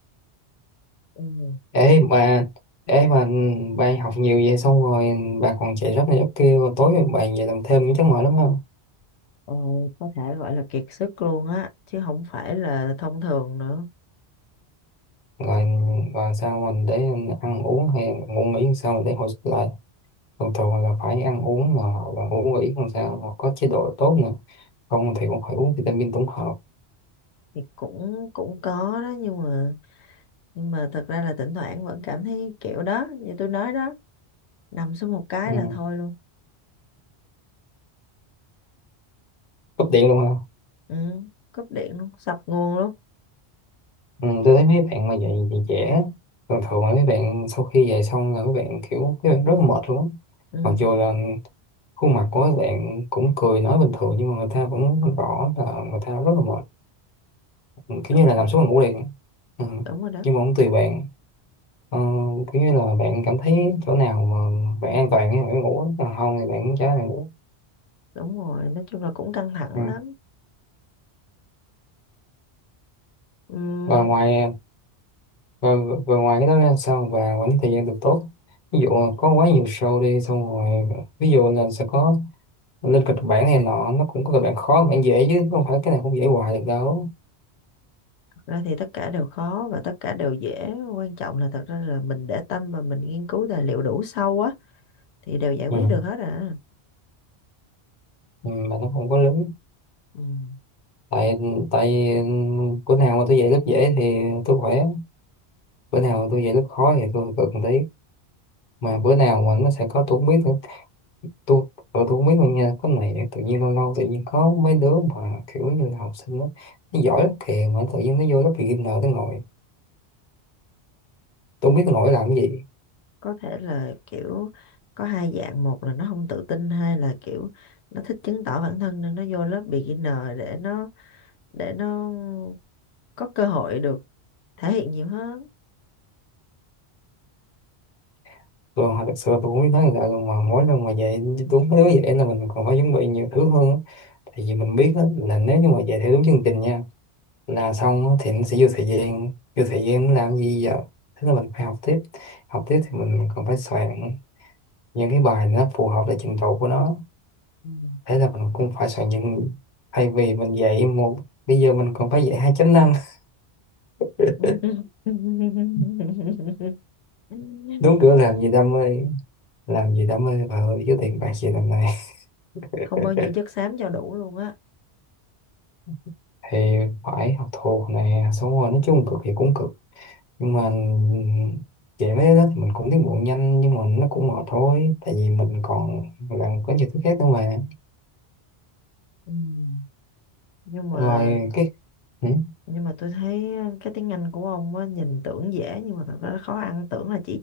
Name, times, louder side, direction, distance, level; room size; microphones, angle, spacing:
voice 1, 1.2-1.6 9.5-13.9 27.5-29.8 30.1-30.2 30.6-34.0 34.7-36.2 40.9-41.3 41.5-42.9 50.5-50.9 58.1-58.5 59.8-60.3 68.2-70.1 73.5-74.1 88.5-94.6 95.3-96.6 100.1-100.6 108.9-109.2 123.2-131.3 131.5-132.6 133.2-134.0 134.6-135.5 157.6-158.0 164.4-166.8 167.3-167.9 172.9-174.5 189.3-189.9 190.7-191.4 192.7-197.4, left 5 dB, 80° left, 0.9 m, -27 dB
voice 2, 1.7-2.5 2.9-8.6 15.4-19.7 20.4-24.4 24.9-26.6 35.4-35.7 39.8-40.4 44.2-46.1 46.5-50.2 50.6-51.4 52.0-56.6 57.9-59.1 59.6-59.9 60.2-61.1 61.9-67.3 69.7-70.0 73.9-74.6 75.6-78.3 78.7-82.3 82.8-87.1 95.7-95.9 98.4-99.5 101.1-105.0 105.9-107.9 108.8-110.8 111.5-111.7 111.9-119.4 121.6-122.6 138.3-138.4 138.8-144.1 144.4-146.9 147.5-150.9 151.2-154.2 154.9-157.0 158.1-159.5 159.9-163.2 164.0-164.6 165.8-165.9 167.8-169.2 169.7-172.1 172.5-173.3 175.9-176.0 176.4-181.6 182.0-187.7 190.9-191.7 192.2-192.5, left 1 dB, 50° left, 0.9 m, -20 dB
2.3 x 2.1 x 2.7 m
omnidirectional pair, 1.1 m